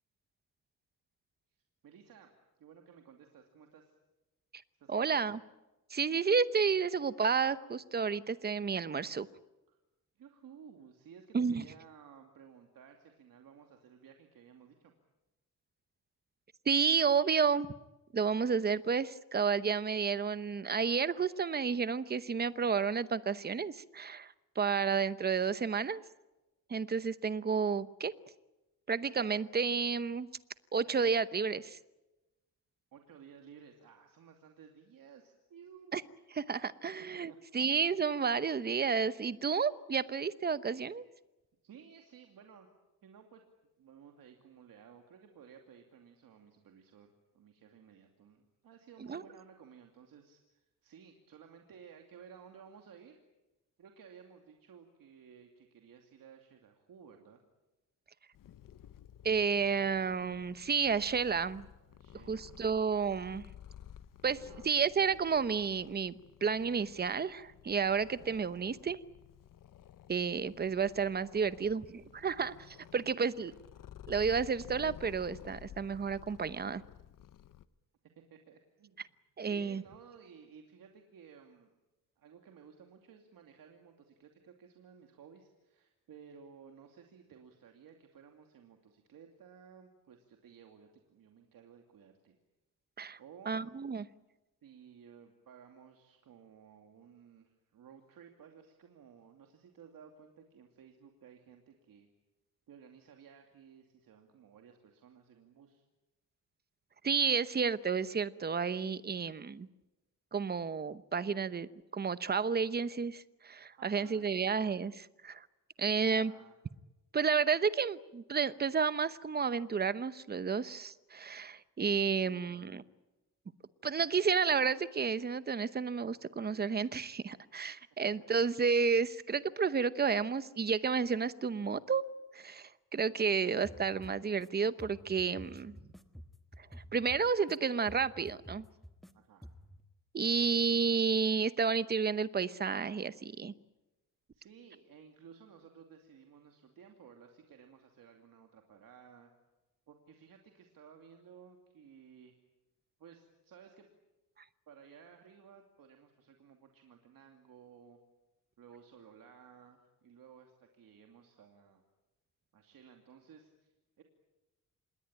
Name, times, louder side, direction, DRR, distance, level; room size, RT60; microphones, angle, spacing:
voice 1, 1.8-2.3 2.6-3.9 4.7-5.2 9.7-9.8 10.2-14.9 32.9-35.9 37.3-37.9 41.6-42.7 43.0-43.4 43.8-53.2 53.8-57.4 61.9-62.8 64.5-64.7 72.9-73.9 78.1-79.0 79.4-81.7 82.2-92.4 93.2-93.6 94.6-102.1 102.7-105.8 113.7-114.6 115.9-116.5 122.0-122.7 139.1-139.5 144.3-149.3 149.9-152.3 153.0-153.9 154.7-158.0 158.6-161.8 162.5-164.0, right 7 dB, 75° right, 4 dB, 2.7 m, -56 dB
voice 2, 4.9-5.4 5.9-9.3 11.3-11.6 16.7-17.7 18.1-26.0 26.7-28.1 28.9-30.3 30.7-31.8 35.9-36.0 36.4-41.0 49.1-49.2 59.2-61.7 62.3-63.5 64.2-69.0 70.1-73.5 74.1-76.8 79.4-79.8 93.0-93.2 93.5-94.1 107.0-109.7 110.3-115.5 115.8-116.3 117.1-122.8 123.8-132.0 132.3-135.8 136.6-138.6 140.1-143.5, right 5 dB, 30° right, 15 dB, 0.9 m, -31 dB
Purr, 58.3-77.6, left 10 dB, 70° left, 1.0 m, -53 dB
sound 1, 133.6-134.5 134.8-137.6 137.9-139.1 139.4-139.8, equal, ahead, 1.4 m, -51 dB
27.0 x 21.0 x 8.9 m, 1.0 s
wide cardioid pair, 140°, 34 cm